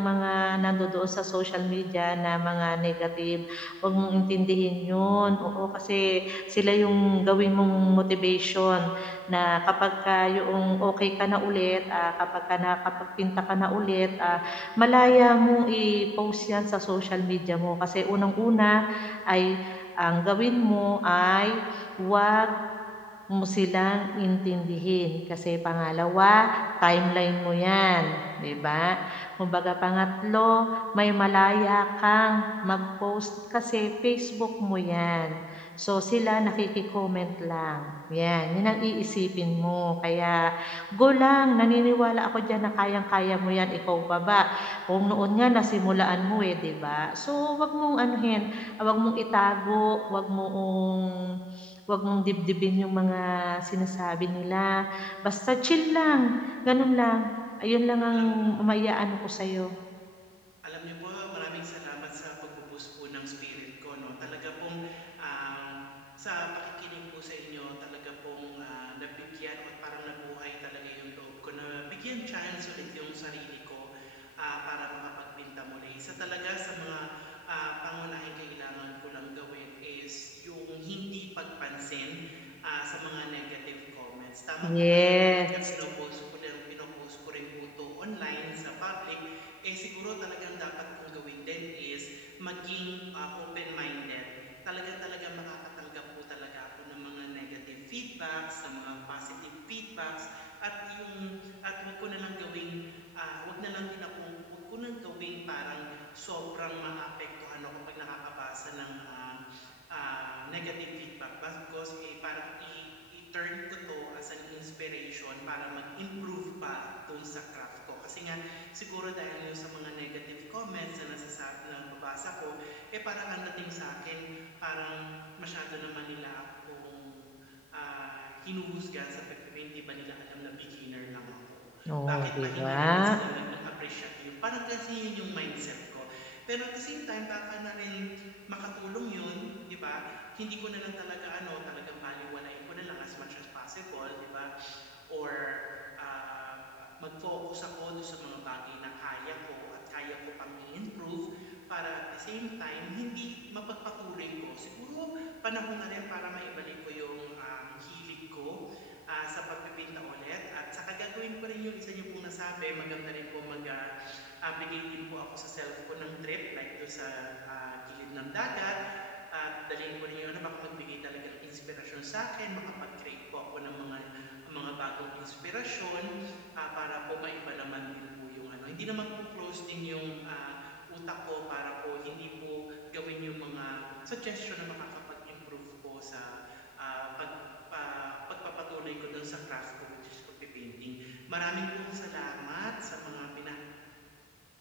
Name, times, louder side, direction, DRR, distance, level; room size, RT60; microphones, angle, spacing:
voice 1, 0.0-22.6 23.3-57.3 57.6-59.8 84.6-85.5 131.9-133.2, left 1 dB, 5° left, 6 dB, 0.4 m, -25 dB
voice 2, 60.6-65.8 66.2-125.1 125.4-187.3 187.7-193.6, right 2 dB, 90° right, 1 dB, 1.5 m, -41 dB
9.2 x 8.2 x 6.7 m, 2.3 s
head